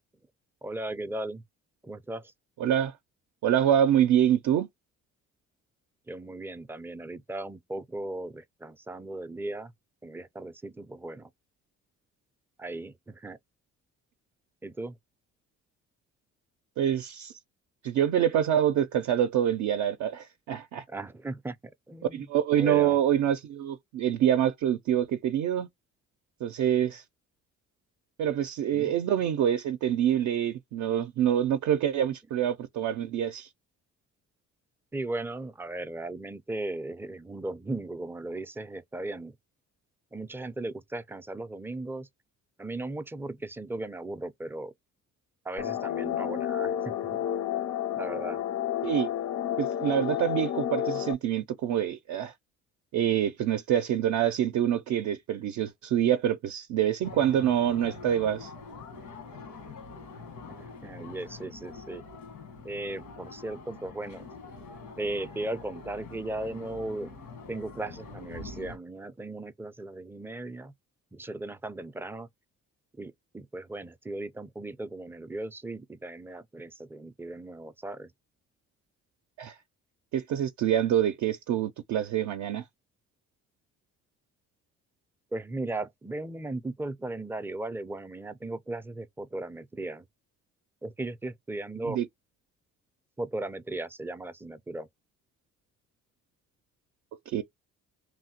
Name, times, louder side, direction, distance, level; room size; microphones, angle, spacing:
voice 1, 0.6-1.4 1.8-2.3 6.1-9.7 10.0-11.3 12.6-13.4 14.6-15.0 20.9-21.6 21.9-22.3 22.6-23.0 28.7-28.9 34.9-39.3 40.1-42.1 42.6-44.7 45.4-47.2 48.0-48.4 60.5-62.0 62.6-64.3 65.0-67.1 67.5-70.7 71.1-72.3 73.0-78.1 85.3-90.1 90.8-92.0 93.2-94.9, right 2 dB, 10° right, 0.3 m, -37 dB
voice 2, 2.6-3.0 3.4-4.7 16.8-17.4 17.8-20.8 22.1-25.7 26.4-27.0 28.2-33.5 48.8-49.1 49.6-52.3 52.9-58.5 79.4-79.6 80.1-82.6 91.8-92.1 97.3-97.4, right 10 dB, 70° right, 0.5 m, -26 dB
sound 1, 45.6-51.1, left 10 dB, 55° left, 0.4 m, -30 dB
sound 2, 57.0-68.8, left 3 dB, 90° left, 1.3 m, -44 dB
3.2 x 2.1 x 2.7 m
cardioid pair, 90°, 30 cm